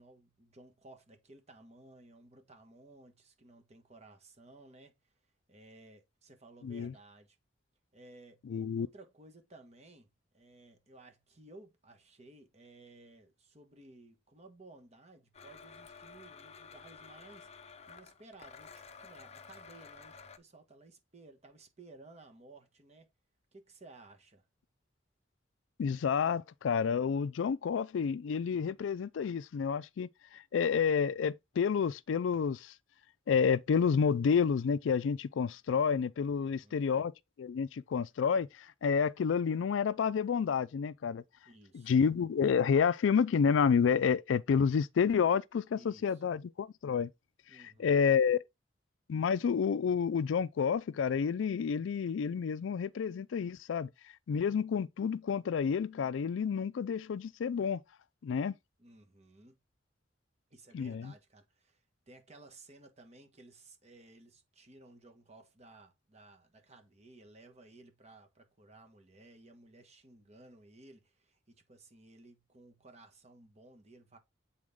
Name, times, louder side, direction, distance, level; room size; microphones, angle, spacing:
voice 1, 0.0-5.1 5.5-7.4 7.9-10.1 10.3-23.1 23.5-24.5 36.3-36.8 41.4-41.9 45.7-46.2 47.5-48.0 58.8-59.6 60.5-74.2, right 2 dB, 35° right, 1.4 m, -57 dB
voice 2, 6.6-6.9 8.5-8.9 25.8-32.7 33.3-37.1 37.4-41.2 41.7-47.1 47.5-48.4 49.1-53.9 54.3-57.8 58.2-58.5 60.7-61.1, left 6 dB, 85° left, 0.4 m, -29 dB
Domestic sounds home sounds, 15.3-20.4, left 5 dB, 35° left, 0.6 m, -52 dB
7.7 x 4.1 x 3.6 m
head